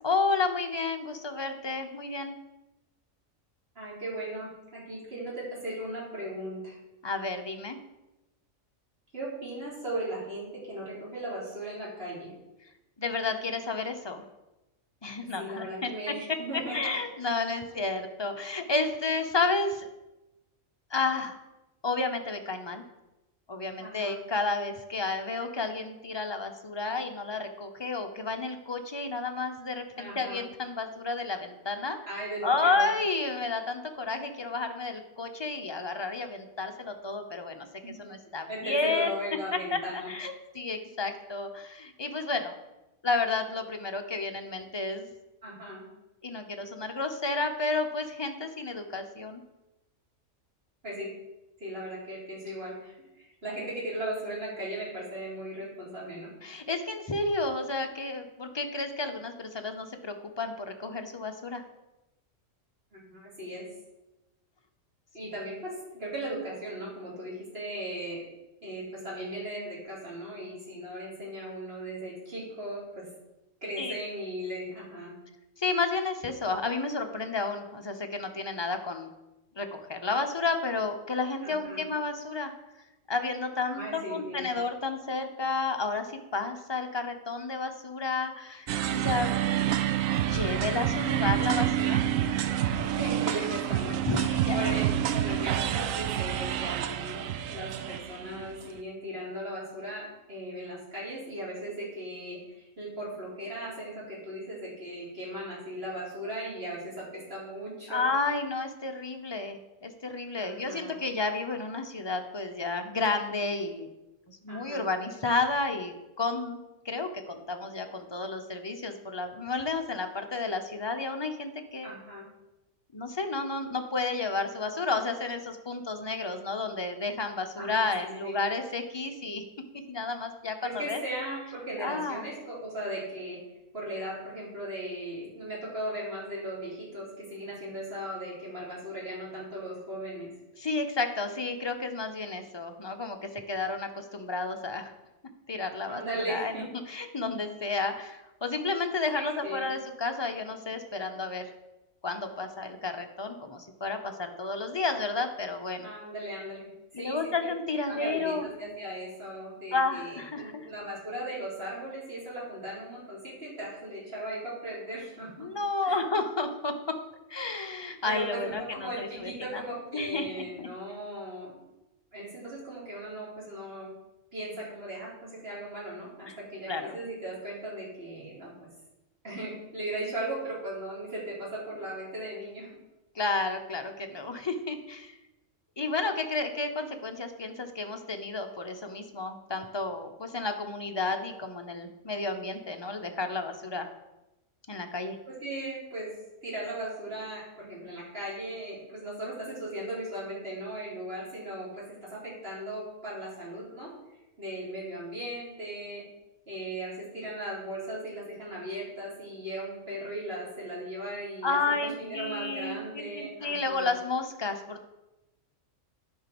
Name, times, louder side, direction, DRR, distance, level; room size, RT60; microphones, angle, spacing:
voice 1, 0.0-2.4 7.0-7.8 13.0-14.3 15.0-16.1 16.7-19.9 20.9-21.4 21.8-22.8 23.5-32.0 32.4-37.7 38.0-39.1 39.7-39.8 40.1-42.5 43.0-45.1 46.2-49.4 56.4-61.6 73.8-73.9 75.6-79.1 79.6-82.5 83.1-89.3 90.2-92.0 94.1-94.7 107.9-113.9 114.3-116.6 116.8-121.9 122.9-129.4 129.9-131.0 131.8-132.3 140.6-144.9 145.5-151.5 152.0-155.9 156.9-158.5 159.7-160.7 165.4-167.0 167.3-169.6 169.9-170.7 176.3-176.4 176.7-176.9 183.1-185.1 185.8-193.9 194.7-195.2 211.4-214.8, left 3 dB, 25° left, 5 dB, 0.8 m, -31 dB
voice 2, 3.8-6.8 9.1-12.3 15.4-16.9 17.7-17.8 23.8-24.2 29.9-30.4 32.1-32.9 37.8-38.1 38.5-40.1 45.4-45.8 50.8-51.1 51.6-56.3 62.9-63.6 65.1-68.3 68.6-73.1 73.6-75.1 81.4-81.9 83.7-84.4 93.0-94.0 94.5-97.2 97.5-108.0 110.4-111.0 114.5-114.9 121.8-122.2 127.6-128.3 130.6-133.4 133.7-140.3 145.9-146.6 149.1-149.7 155.8-156.7 156.9-157.2 157.9-165.5 165.8-166.0 168.0-171.6 172.1-173.9 174.3-178.5 179.2-182.7 195.3-196.1 196.4-201.8 202.1-203.9 204.4-206.0 206.5-214.0, right 1 dB, 45° right, -6 dB, 4.1 m, -37 dB
sound 1, 88.7-98.8, right 11 dB, 85° right, 1.0 m, -28 dB
10.0 x 5.6 x 6.1 m, 0.98 s
omnidirectional pair, 1.4 m